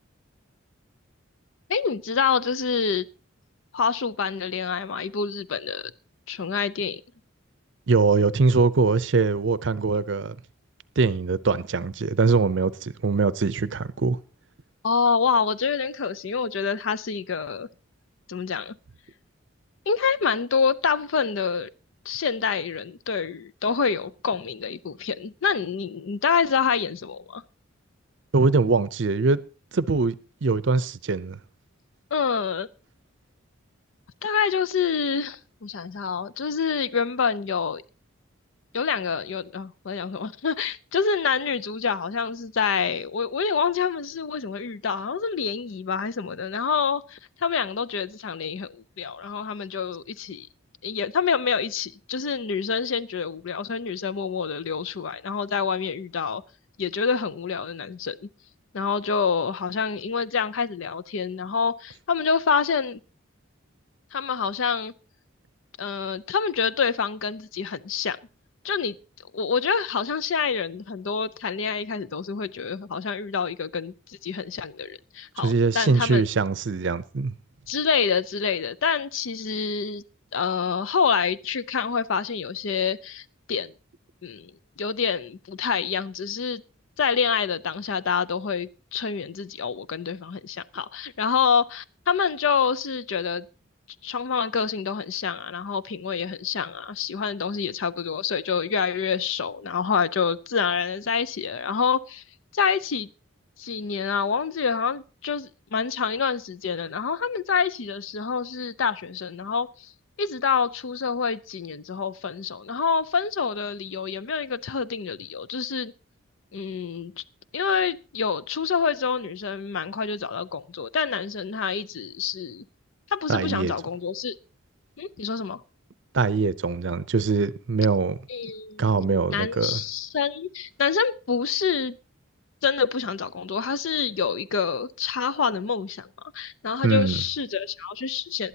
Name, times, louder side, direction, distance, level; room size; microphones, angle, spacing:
voice 1, 1.7-3.1 3.7-5.9 6.3-7.0 14.8-17.7 18.3-18.8 19.9-21.7 22.1-27.4 32.1-32.7 34.2-37.8 38.7-50.5 50.8-56.4 56.8-58.3 58.7-63.0 64.1-64.9 65.8-68.2 68.6-69.0 69.3-76.3 77.7-80.0 80.3-83.7 84.2-84.5 84.8-86.6 87.0-93.5 94.0-102.2 102.5-103.1 103.6-109.9 110.2-115.9 116.5-117.2 117.5-122.6 123.1-124.3 125.0-125.6 128.3-132.0 132.6-136.1 136.3-138.5, left 6 dB, 70° left, 0.5 m, -27 dB
voice 2, 7.9-10.4 11.0-14.2 28.3-29.4 29.7-30.1 30.4-31.4 75.4-77.3 123.3-123.7 126.1-128.2 128.8-129.8 136.8-137.2, right 4 dB, 60° right, 0.6 m, -22 dB
19.5 x 11.5 x 2.8 m
head